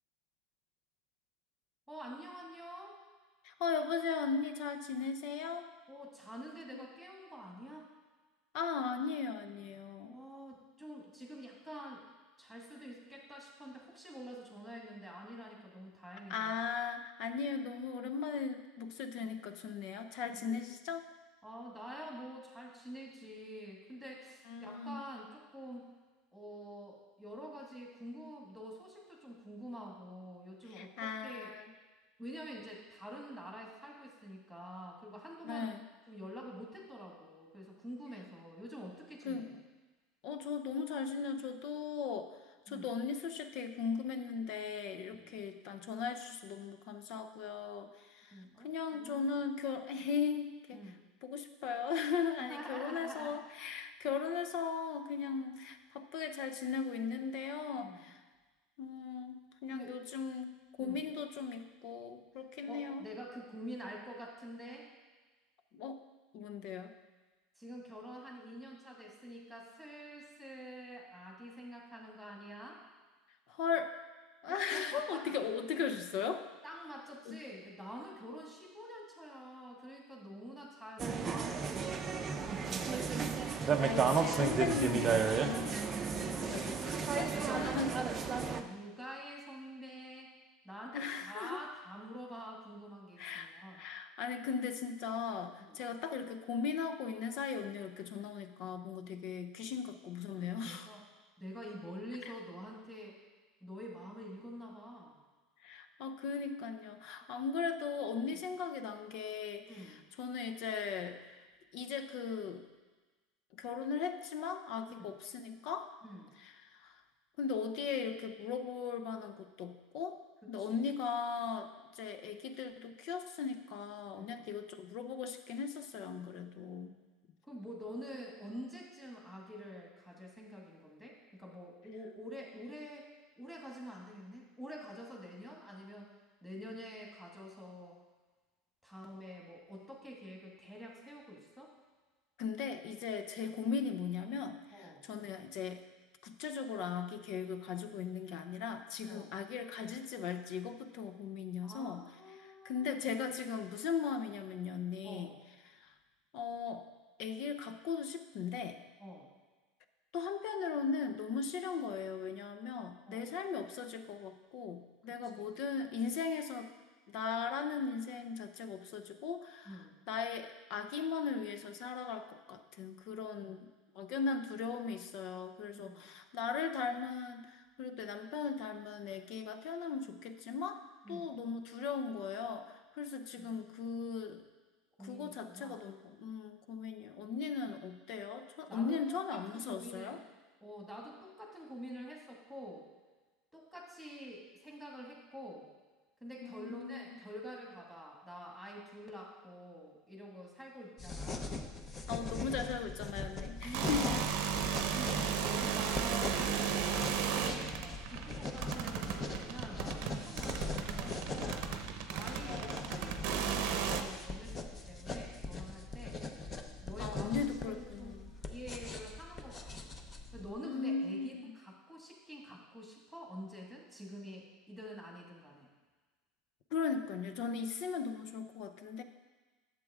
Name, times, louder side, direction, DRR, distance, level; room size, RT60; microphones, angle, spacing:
voice 1, 1.9-3.0 5.9-7.9 10.1-12.0 12.4-16.6 19.2-19.3 20.3-20.6 21.4-25.9 26.3-31.5 32.2-35.7 36.1-39.5 42.7-42.9 45.1-45.4 48.3-49.4 50.7-51.0 52.4-53.4 57.8-58.0 59.7-59.9 60.8-61.1 62.7-64.9 67.6-72.8 74.5-75.3 76.6-83.3 86.1-88.0 88.4-90.3 90.6-93.8 95.6-95.8 100.3-101.0 101.4-103.2 103.6-105.2 108.3-108.4 109.7-110.0 114.9-115.1 116.0-116.3 120.6-120.8 124.2-124.4 127.4-133.1 133.4-136.1 136.4-138.0 138.8-141.7 144.7-145.1 149.1-149.3 151.6-152.9 155.0-155.4 159.0-159.3 163.0-163.3 165.4-165.5 169.7-169.9 173.4-173.6 175.7-176.1 181.0-181.3 183.4-183.6 185.0-185.8 188.7-190.2 190.6-192.9 193.5-195.7 196.2-201.6 202.2-202.5 203.6-204.1 204.9-211.6 212.1-216.2 216.8-219.9 220.3-225.7, equal, ahead, -2 dB, 1.9 m, -48 dB
voice 2, 3.4-5.7 6.7-6.8 8.5-10.2 16.3-21.1 24.5-25.0 30.7-31.6 35.4-35.8 39.2-39.6 40.2-50.9 51.2-58.2 58.8-63.1 65.7-66.0 66.3-66.9 73.5-74.0 74.4-76.5 77.3-77.4 83.8-87.9 90.9-91.6 93.2-100.9 105.6-111.5 111.7-112.6 113.5-115.9 116.4-117.0 117.4-120.2 120.5-127.0 142.4-145.8 146.2-152.0 152.4-155.3 155.7-155.9 156.3-156.9 157.2-158.8 160.1-166.7 167.1-169.8 170.1-173.7 173.9-180.8 181.1-184.4 185.0-190.2 196.4-197.1 202.1-204.3 212.4-213.3 217.0-218.3 220.6-221.6 226.7-229.0, left 6 dB, 55° left, 9 dB, 0.7 m, -38 dB
sound 1, 81.0-88.6, right 5 dB, 25° right, 0.6 m, -33 dB
sound 2, 201.0-220.5, left 3 dB, 20° left, 0.8 m, -42 dB
sound 3, 203.6-214.0, right 8 dB, 70° right, 0.8 m, -35 dB
11.5 x 7.5 x 3.6 m, 1.3 s
supercardioid pair, 145°, 0 cm